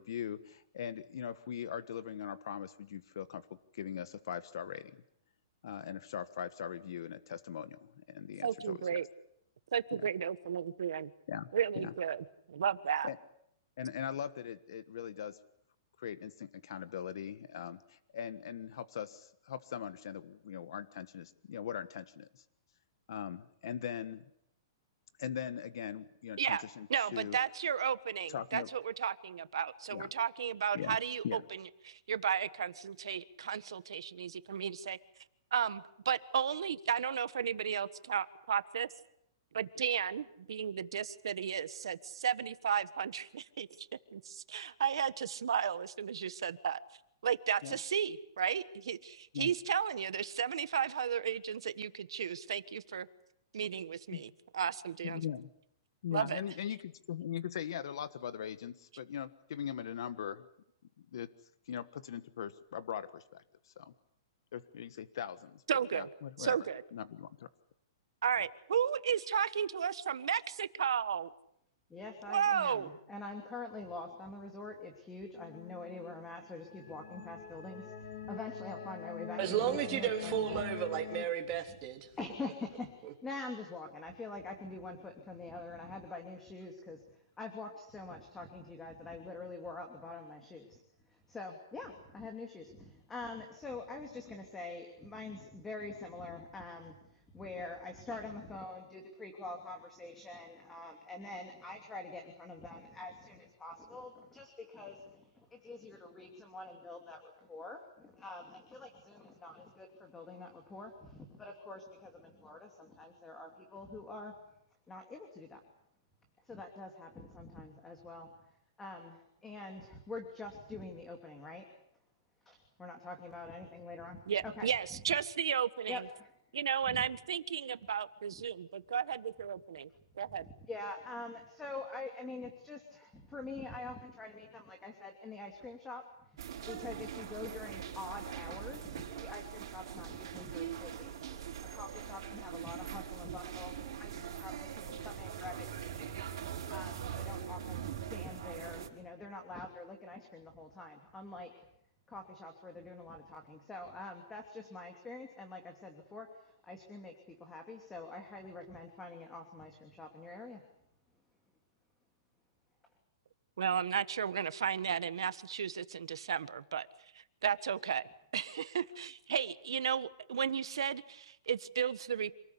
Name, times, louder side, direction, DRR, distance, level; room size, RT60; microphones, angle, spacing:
voice 1, 0.0-3.4 3.7-5.0 5.6-9.0 11.3-11.5 11.7-11.9 13.0-13.2 13.8-15.4 16.0-22.4 23.1-24.3 25.2-27.4 28.3-28.7 29.9-30.1 30.7-31.0 31.2-31.4 47.6-47.8 49.3-49.5 54.1-54.2 55.0-55.5 56.0-60.5 61.1-61.3 61.7-63.9 64.5-65.6 65.9-66.6 66.9-67.5, left 9 dB, 65° left, 13 dB, 1.4 m, -40 dB
voice 2, 8.4-9.1 9.7-11.1 11.5-13.1 26.4-26.6 26.9-35.0 35.5-38.9 39.5-43.9 44.1-46.8 47.2-53.1 53.5-55.2 56.1-56.4 65.7-66.1 66.4-66.8 68.2-71.3 72.3-72.9 124.3-126.1 126.5-129.9 130.2-130.5 163.6-166.9 167.1-168.0 168.3-172.3, right 8 dB, 90° right, 14 dB, 1.3 m, -34 dB
voice 3, 71.9-80.7 81.7-81.8 82.2-87.0 87.4-90.8 91.1-114.3 114.9-115.6 116.4-118.3 118.8-121.6 122.4-124.7 125.9-126.3 126.9-127.0 130.3-136.4 136.7-141.5 141.7-147.8 148.1-151.6 152.1-160.6, left 3 dB, 10° left, 3 dB, 2.8 m, -46 dB
sound 1, 75.3-81.2, left 8 dB, 40° left, 2.5 m, -45 dB
voice 4, 79.4-82.1 83.0-83.1, right 10 dB, 30° right, 2 dB, 3.7 m, -33 dB
sound 2, 136.4-148.9, right 9 dB, 65° right, 5.5 m, -42 dB
27.0 x 19.5 x 8.4 m, 0.75 s
hypercardioid pair, 165°, 3 cm